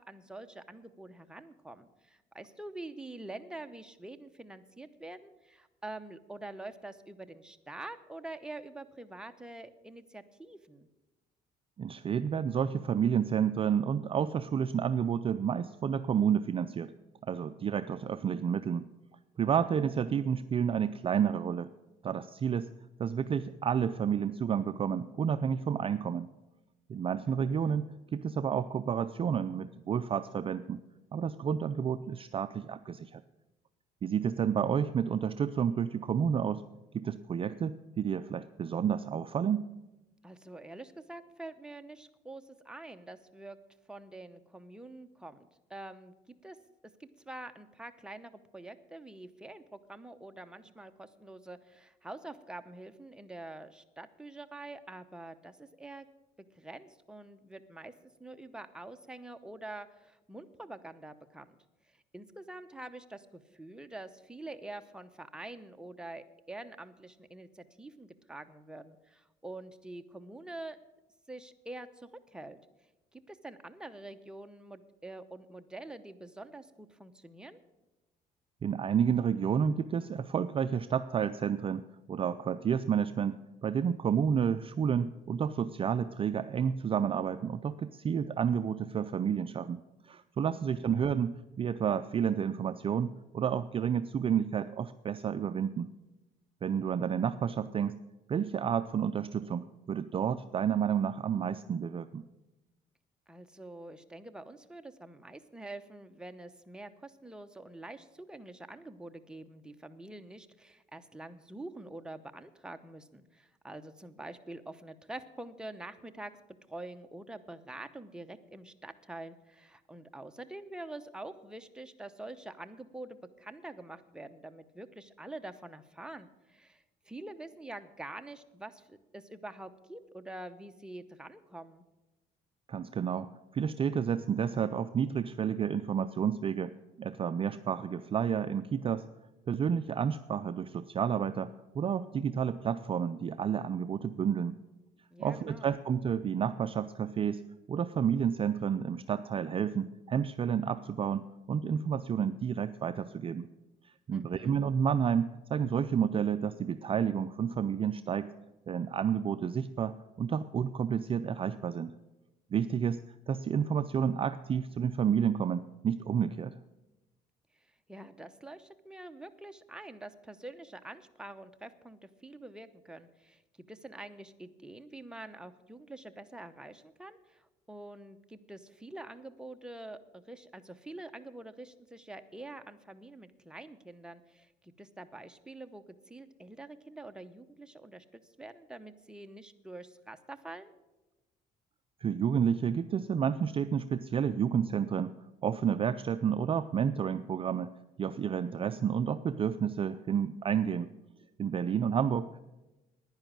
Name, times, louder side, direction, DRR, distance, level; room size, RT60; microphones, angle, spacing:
voice 1, 0.0-10.9 27.3-27.8 40.2-43.6 43.9-46.1 46.4-46.6 47.0-56.1 56.5-57.9 58.2-61.6 61.9-70.8 71.3-72.6 73.1-77.6 90.6-91.1 103.3-116.4 116.7-131.8 145.1-145.8 154.1-154.5 167.9-173.4 173.7-190.7 198.3-198.8, right 2 dB, 5° right, 7 dB, 0.8 m, -46 dB
voice 2, 11.8-16.9 17.2-18.9 19.4-21.7 22.0-22.7 23.0-26.3 26.9-30.8 31.1-33.2 34.0-36.6 36.9-39.6 78.6-89.8 90.0-95.9 96.6-97.9 98.3-102.2 132.7-136.7 137.0-139.1 139.5-144.5 145.2-147.4 147.7-153.5 154.1-158.3 158.7-161.9 162.5-166.6 192.0-195.1 195.4-197.7 198.0-200.9 201.4-202.4, right 8 dB, 35° right, 11 dB, 0.4 m, -30 dB
10.5 x 10.0 x 7.4 m, 1.0 s
cardioid pair, 110°, 17 cm